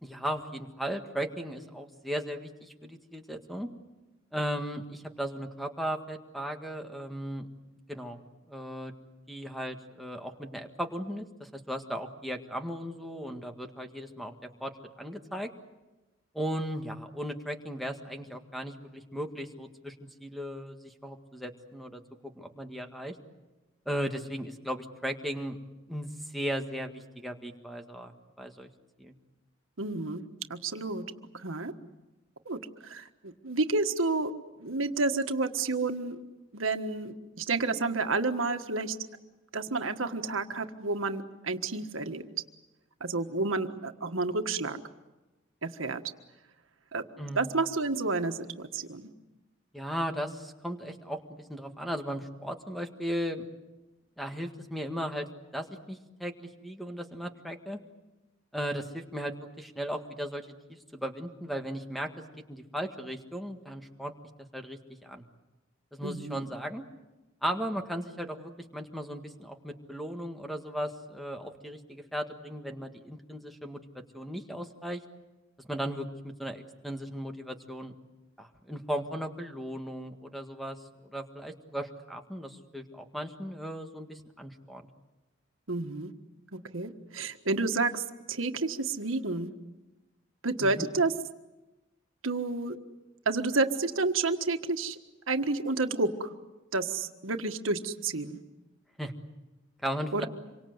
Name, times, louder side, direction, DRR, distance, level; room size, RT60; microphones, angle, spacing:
voice 1, 0.0-3.7 4.3-7.5 7.9-8.2 8.5-8.9 9.3-15.5 16.3-19.9 20.2-22.0 22.4-23.2 23.9-25.6 25.9-28.1 28.4-28.7 29.0-29.1 47.2-47.4 49.7-51.2 51.5-53.5 54.2-55.3 55.5-57.8 58.5-60.5 60.9-62.1 62.5-64.1 64.5-65.2 65.9-66.8 67.4-75.0 75.7-78.0 78.4-80.8 81.0-84.9 90.6-90.8 99.0-99.1 99.8-100.3, equal, ahead, 5 dB, 1.8 m, -36 dB
voice 2, 29.8-30.2 30.5-31.0 31.3-31.7 32.4-36.2 36.5-39.0 39.5-42.2 43.0-44.8 45.6-46.0 46.9-49.1 66.0-66.5 85.7-86.1 86.5-89.5 90.4-91.1 92.2-92.8 93.2-95.0 95.3-96.3 96.7-98.4 100.1-100.3, right 3 dB, 90° right, 6 dB, 1.5 m, -30 dB
27.0 x 24.0 x 8.0 m, 1.1 s
head